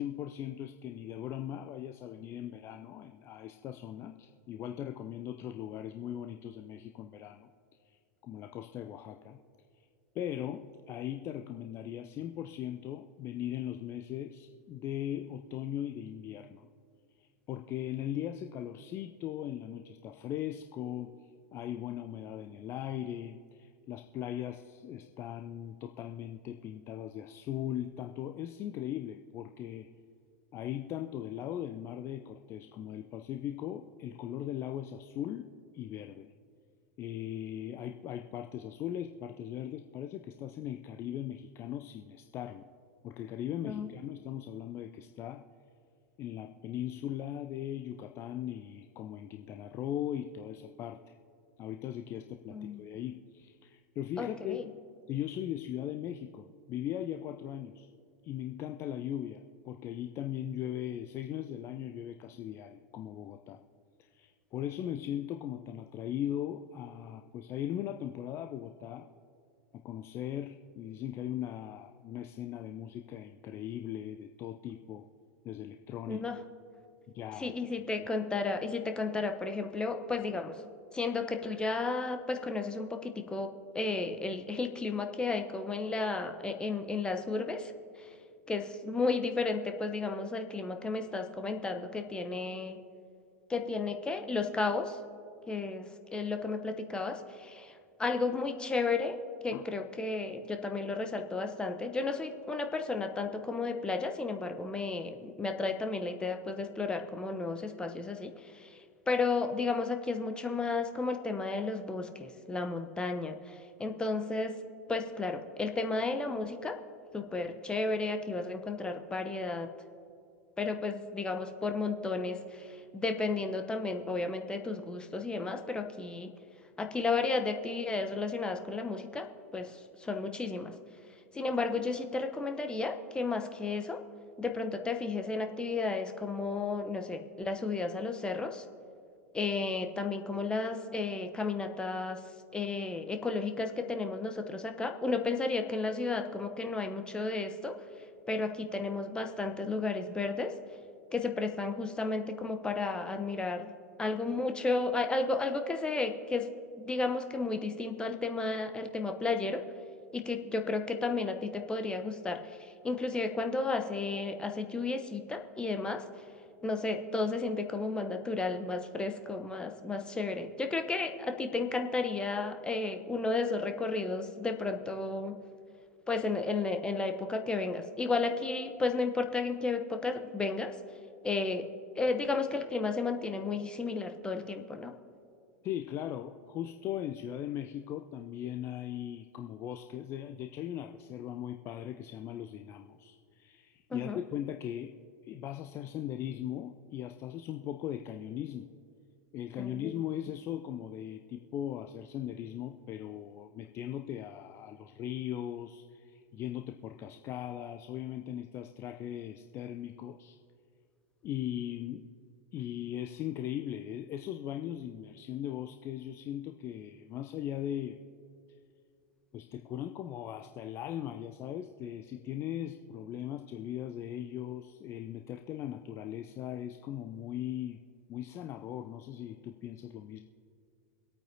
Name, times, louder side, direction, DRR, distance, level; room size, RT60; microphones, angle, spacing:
voice 1, 0.0-7.5 8.2-9.4 9.8-9.9 10.1-16.7 17.5-21.1 21.5-29.9 30.5-36.3 37.0-42.6 43.0-45.4 46.2-51.1 51.6-54.7 55.1-57.9 58.2-63.6 64.0-69.1 69.7-75.1 75.4-76.2 77.1-77.5 78.0-78.1 99.5-99.6 185.6-194.9 195.2-198.7 199.3-210.4 211.2-212.1 212.5-218.0 219.3-227.8 228.1-230.2, left 11 dB, 30° left, 6 dB, 0.5 m, -39 dB
voice 2, 52.5-52.8 54.2-54.7 76.1-76.4 77.4-80.6 80.9-87.7 88.0-88.2 88.5-92.8 93.5-95.0 95.5-108.8 109.1-114.5 114.9-116.8 117.1-119.7 120.6-126.3 126.8-129.3 129.5-130.7 131.3-134.0 134.4-138.6 139.3-142.2 142.5-147.8 148.3-150.5 151.1-153.7 154.0-156.5 156.8-159.6 160.1-166.3 166.6-175.4 176.1-180.8 181.2-181.6 181.9-184.9 193.9-194.2 199.6-199.9, left 3 dB, 10° left, 5 dB, 0.9 m, -33 dB
24.5 x 8.8 x 2.8 m, 2.3 s
figure-of-eight pair, 90°, 8 cm